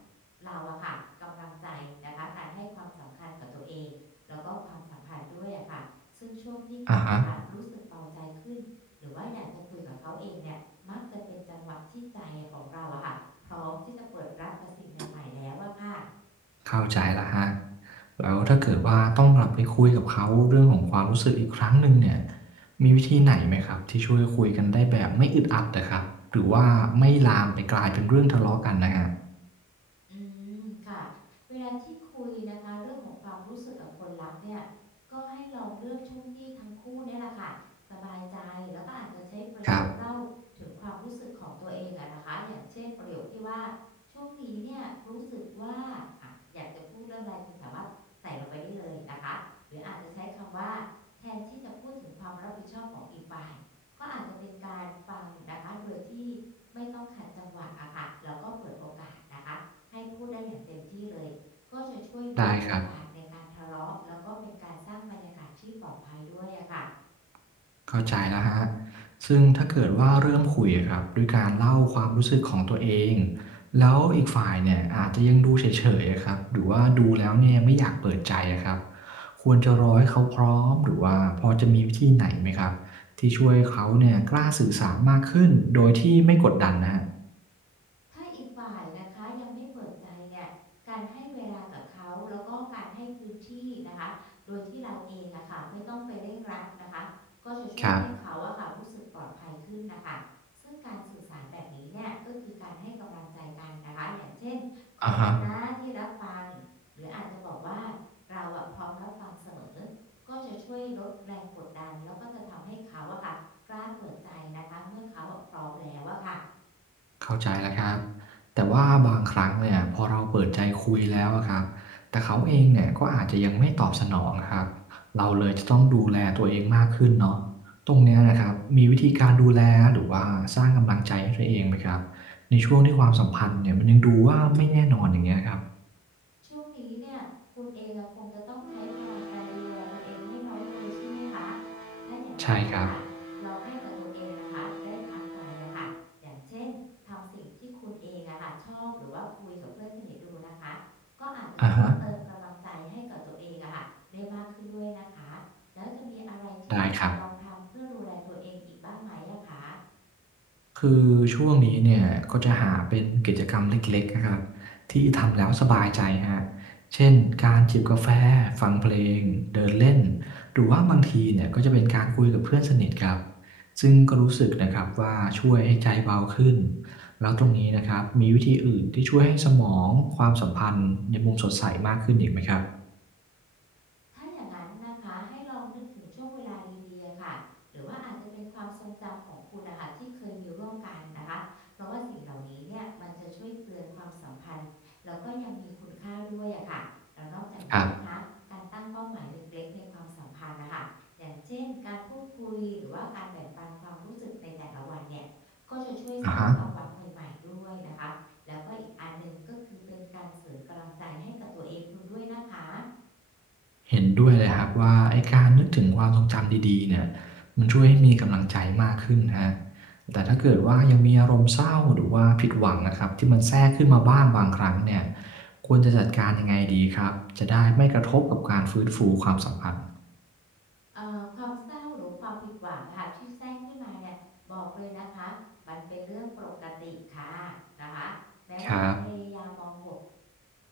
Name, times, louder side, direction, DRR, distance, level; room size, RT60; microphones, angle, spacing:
voice 1, 0.4-3.9 4.3-5.8 6.2-8.6 9.0-10.5 10.8-11.0 11.3-13.1 13.4-16.1 30.1-34.6 35.1-37.5 37.9-40.2 40.6-43.7 44.1-47.8 48.2-49.4 49.7-50.8 51.2-53.6 54.0-56.4 56.7-59.6 59.9-61.3 61.7-66.8 88.1-90.5 90.8-97.1 97.4-100.2 100.6-106.6 107.0-107.9 108.3-109.9 110.2-113.3 113.7-116.4 136.4-137.2 137.5-141.5 142.0-143.0 143.4-145.9 146.2-146.8 147.0-147.5 147.8-150.8 151.2-153.8 154.1-155.4 155.7-159.8 184.1-187.4 187.7-196.8 197.2-198.2 198.5-200.8 201.2-208.1 208.5-212.8 230.9-234.1 234.4-235.3 235.6-238.1 238.5-240.0, equal, 55° left, -4 dB, 1.0 m, -41 dB
voice 2, 6.9-7.3 16.7-17.6 17.9-22.4 22.8-26.0 26.3-29.1 39.6-39.8 62.4-62.8 67.9-87.0 97.8-98.0 105.0-105.4 117.2-118.0 118.6-127.4 127.9-135.6 142.4-142.9 151.6-152.0 156.7-157.1 160.8-173.2 173.8-182.6 197.7-197.9 206.2-206.6 213.9-229.9 238.6-239.0, right 4 dB, 85° right, 9 dB, 0.3 m, -21 dB
sound 1, 138.6-145.9, right 1 dB, 10° left, 1.1 m, -41 dB
2.6 x 2.3 x 2.6 m, 0.77 s
head